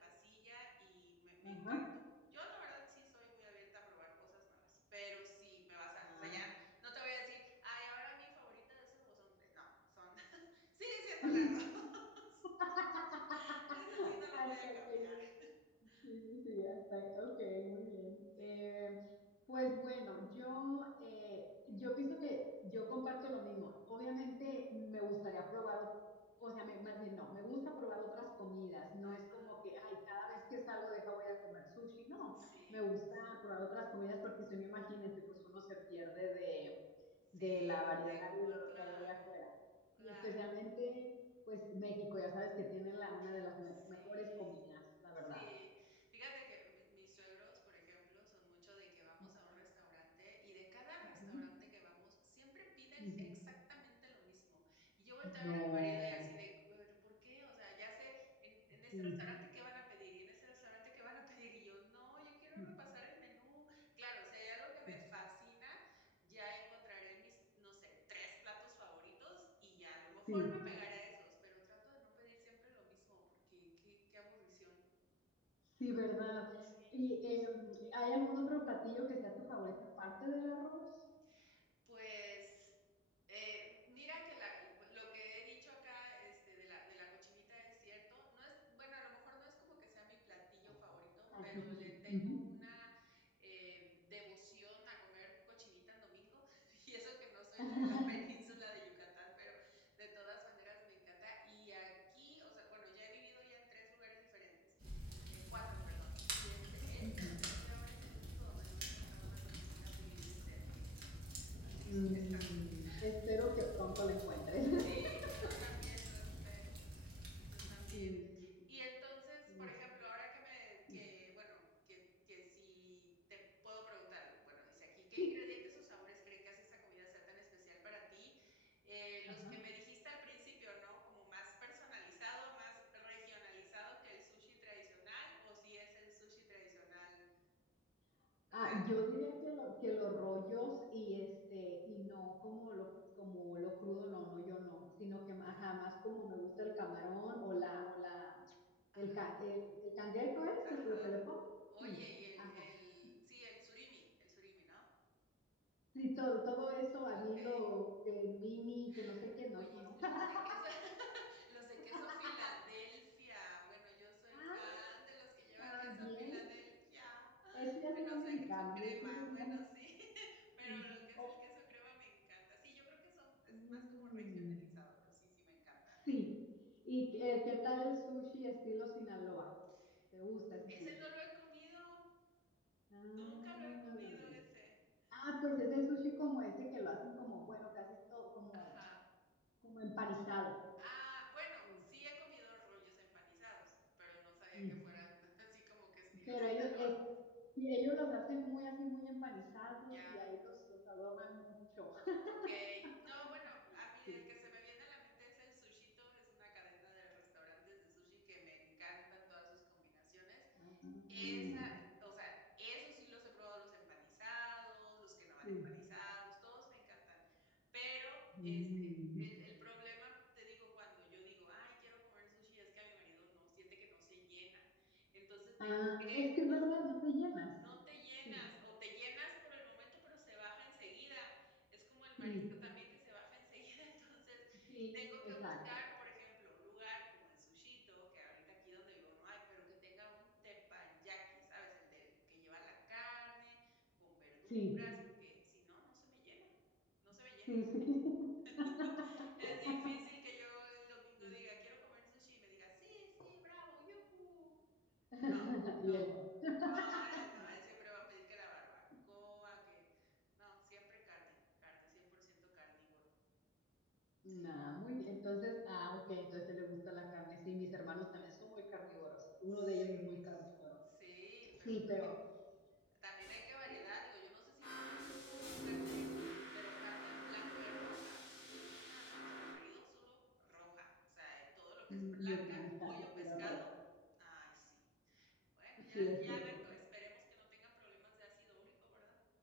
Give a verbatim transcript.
pasilla y me me Ajá. encantó. Yo, la verdad, sí soy muy abierta a probar cosas nuevas, pero sí me vas a o sea, Ah. ya no te voy a decir: "Ay, ahora mi favorita de esos los hombres", no, son siguen siendo largos. Eso sí, no lo voy a Hasta cambiar. que sí, sí, hasta okey, muy bien. Eh, pues bueno, yo, eh, yo pienso que yo comparto lo mismo. Obviamente, me gustaría probar ot o sea, me más bien no, me gusta probar otras comidas, no es como Ajá. que: "Ay, cada vez que salgo, deja voy a comer sushi", no, me Sí. gusta probar otras comidas, porque si no, imagínate, pues uno se pierde de de la Sí, variedad de y de cua lo que hay allá claro, afuera. Y claro. especialmente, pues, México, ya sabes que tiene la una de las me mejores Sí, comidas, la verdad. sí. Fíjate que mi mis suegros, por ejemplo, son mucho de que vamos a un Ujú. restaurante, y de cada Ujú. restaurante que vamos, siempre piden Ujú. exactamente lo mismo. Y yo volteo a ver a mi marido y No. así de: "¿Pero por qué?". O sea, ya sé en en este Sí. restaurante qué van a pedir, y en ese restaurante qué van a pedir, y yo: "No, yo quiero Mm. repasar el menú". Claro, si hay algo que me Sí. fascina, ya encontraré mis, no sé, tres platos favoritos, y ya, a lo mejor Sí. me pegaré a esos, pero trato de no pedir siempre lo mismo, porque qué qué aburrición. Sí, ¿verdad? Sí. Y, em, ¿hay algún otro platillo que sea tu favorito aparte del arroz? Pues, eh, m mira que la l lo que he dicho acá, este, de la de la cochinita es cierto. No es bueno, a lo mejor no es como que sea mi platillo favorito, Ah, sí, pero sí, le sí. tengo Ujú. una, em, devoción a comer cochinita en domingo, y eso que no soy de la península de Yucatán, pero de todas maneras me encanta. Y aquí, o sea, bueno, ya he vivido ya en tres lugares diferentes, en cuatro, perdón. Y, este, este Ujú. donde estoy ahora es el único donde no he encontrado una cochinita muy decente. Así es que está Mm, espero que pronto la encuentres. Sí, yo también lo espero, yo también. Sí, sí. Y entonces, por Sí. ejemplo, ahora que me Sí. que, bueno, que que si te puedo preguntar, bueno, dice aquí: "¿Qué Sí. ingredientes o sabores cree que hace esa comida sea tan especial para ti?". Eh, los que Ajá. me dijiste al principio, ¿no? Como más personalizado, más regionalizado que el sushi tradicional, ¿o si es el sushi tradicional? O Ah, sea yo diría que lo que los rollos y, este, y no como lo como lo crudo, no no, yo no, sino que ajá, más como me gusta el camarón o la o la el Ajá. ca el el cangrejo, ¿es el lo que le Ajá. ponen? Sí, Oye, y el ajá. el sí, el surimi el surimi, ¿no? Sí, todo todo eso, Okey. babillo, que mini, que no sé qué, no, eso Oye, no. los de queso los de queso Filadelfia. Bueno, yo soy Ah, fan de los que llevan queso también. Filadelfia. Ese ya es Bueno, o más sea, queso mexicano, yo creo crema, que no. bueno, sí, pero Sí, lo que es o el queso crema me encanta. Sí, yo creo que son es más como Mm. regionalizado, pero sí, sí me encanta. Sí. ¿Y qué qué tal el sushi estilo Sinaloa? ¿Te gusta ese Ese no sushi? lo he comido. Nunca lo he Ah, comido ese. ah, pues es el sushi como ese que lo hacen como, bueno, casi todo como Ajá. como empanizado. Ah, bueno, Sí. sí he comido rollos empanizados, pero no sabía que Mm. fueran así como que estilo Pero ellos es Sinaloa. sí, ellos los hacen muy así, muy empanizados, y Ya. ahí los los adornan mucho. Okey. No, bueno, a mí Sí. el que se me viene a la mente es el Sushito, es una cadena de restaurantes de sushi que me encantan todas sus combinaciones. Esa, Ah. o sea, esos sí los he probado, los empanizados, los que no van Sí. empanizados, todos me encantan. Pero, este, Mm. el el problema, te digo, cuando yo digo: "Ay, quiero comer sushi", es que a mi marido no, siente que no se llena. Entonces, de Ah, es que es esos verdad, no te llenas. no te Sí. llenas, o te llenas por el momento, pero se baja enseguida. Es como el Sí. marisco también que se baja enseguida. Entonces, Sí, tengo que exacto. buscar, por ejemplo, un lugar como el Sushito, que ahorita aquí donde vivo no hay, pero que tenga un teppanyaki, ¿sabes? El del que lleva la carne con Sí. verduras, porque si no, no se me llena, no se me llena. Sí, sí. Es difícil que yo el domingo Sí. diga: "Quiero comer sushi", y me diga: "Sí, sí, bravo, yúju". No, Y él no. no. No, él no, él siempre va a pedir que la barbacoa, que no, siempre carne, carne, cien por ciento carnívoro. Sí. Ah, muy bien. Entonces, ah, okey, entonces a él le gusta la carne. Sí, mis hermanos también son muy carnívoros. Uno de ellos es muy Sí, carnívoro. sí, pero Sí, porque pero también hay que variedad, digo, yo no sé si comes carne, pero carne en blanco y roja. Ah, no, o sea, mi marido solo roja, o sea, eh, todo lo que es Mm, yo blanca, también, pollo, pura pescado, roja. ay, sí. Bueno, ya Sí, es que ya a ver, co esperemos que no tenga problemas de ácido úrico, ¿verdad?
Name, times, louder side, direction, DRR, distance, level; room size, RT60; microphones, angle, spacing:
voice 1, 0.0-1.8 2.3-9.7 10.0-12.4 13.3-15.5 15.9-16.1 18.4-18.6 29.0-29.6 32.4-32.8 37.4-39.3 40.0-40.5 43.2-43.4 43.9-44.5 45.3-73.2 73.5-74.8 76.6-77.0 81.2-82.7 83.3-104.5 104.8-110.9 111.3-112.5 112.8-113.1 114.8-117.2 117.5-137.2 138.5-138.8 145.4-145.7 148.9-149.2 150.6-151.1 151.7-154.8 157.1-157.6 158.9-176.0 179.7-180.0 180.7-182.0 183.1-184.7 188.5-189.0 190.8-196.9 199.9-200.2 202.2-210.8 211.1-225.7 226.0-226.6 227.5-244.9 245.2-246.5 247.0-247.6 249.0-254.5 255.3-255.5 255.9-256.1 256.7-261.4 261.6-263.0 264.3-264.5 269.5-270.2 270.9-272.1 273.0-283.7 284.2-284.8 285.1-289.2, equal, 80° right, -1 dB, 1.5 m, -56 dB
voice 2, 1.4-1.8 6.1-6.4 11.2-11.5 12.6-15.0 16.0-19.0 19.5-25.9 26.4-36.8 37.3-39.5 40.0-41.1 41.5-45.4 51.2-51.4 53.0-53.3 55.2-56.3 58.9-59.1 62.6-62.7 64.9-65.0 70.3-70.5 75.8-76.4 76.9-80.8 91.3-92.4 97.6-98.1 107.0-107.3 111.8-115.5 117.7-118.2 118.6-118.7 119.6-119.7 120.9-121.0 125.2-125.3 129.3-129.5 138.5-142.9 143.2-148.3 149.0-151.4 151.8-152.0 152.4-152.6 155.9-160.6 161.9-162.5 164.3-164.9 165.6-166.4 167.5-169.6 170.7-170.8 171.2-171.3 173.5-174.6 176.0-176.3 176.8-179.5 180.1-180.9 182.9-184.4 185.1-188.7 189.6-190.5 194.5-194.7 196.3-196.9 197.6-202.4 204.1-204.2 210.6-211.6 215.4-215.7 218.4-219.2 225.6-227.5 228.3-228.4 232.2-232.4 234.7-234.9 235.2-235.6 244.5-244.7 247.5-248.3 248.6-249.7 251.2-251.3 255.1-257.2 264.2-270.8 271.6-272.1 281.9-283.6 285.9-286.4, left 1 dB, 45° left, -3 dB, 0.7 m, -44 dB
sound 1, 104.8-118.0, right 1 dB, 55° right, 1.4 m, -49 dB
sound 2, 273.2-273.4 273.6-273.9 274.6-279.5, right 1 dB, 30° left, 2.2 m, -49 dB
9.1 x 3.7 x 3.9 m, 1.3 s
head